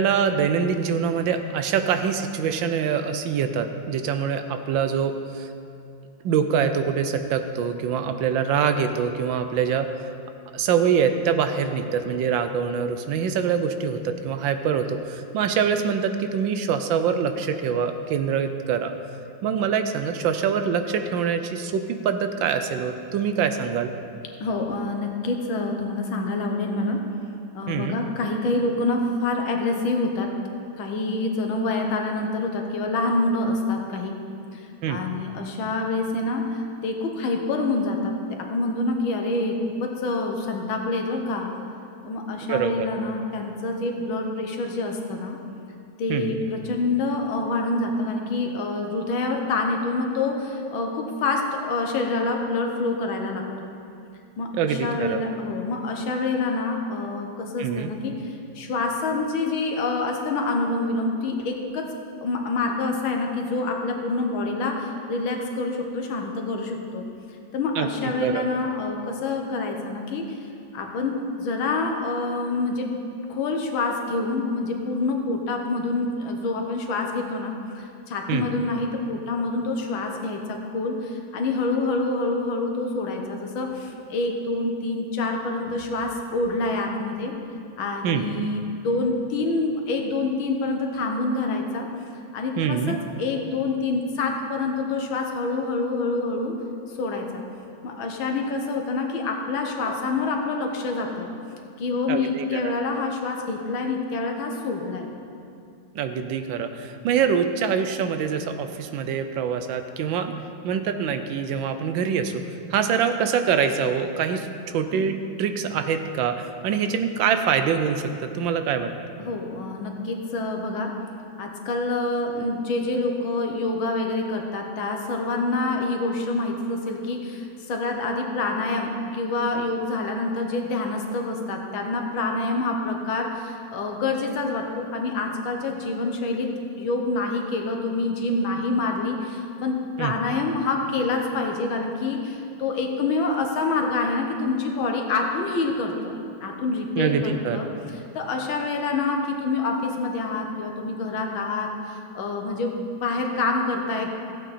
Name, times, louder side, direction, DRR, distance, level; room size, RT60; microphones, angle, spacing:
voice 1, 0.0-5.5 6.2-9.9 10.5-18.9 19.4-23.9 27.7-28.0 34.8-35.0 42.4-42.9 46.1-46.3 54.5-55.2 57.6-57.9 67.7-68.4 78.3-78.5 88.0-88.2 92.6-93.0 99.8-100.0 102.1-102.7 105.9-110.4 110.6-112.4 112.7-118.9 140.0-140.2 147.0-147.6, right 7 dB, 75° right, 8 dB, 1.3 m, -24 dB
voice 2, 24.4-27.0 27.5-30.3 30.8-34.2 34.5-41.5 42.0-45.4 46.0-53.7 54.4-61.9 62.2-67.1 67.5-70.4 70.7-72.9 73.3-87.3 87.8-91.9 92.3-96.6 97.0-97.4 97.8-101.3 101.8-105.1 119.2-120.9 121.4-136.5 136.8-154.1, left 3 dB, 80° left, 3 dB, 1.9 m, -27 dB
15.0 x 8.3 x 4.2 m, 2.5 s
omnidirectional pair, 2.2 m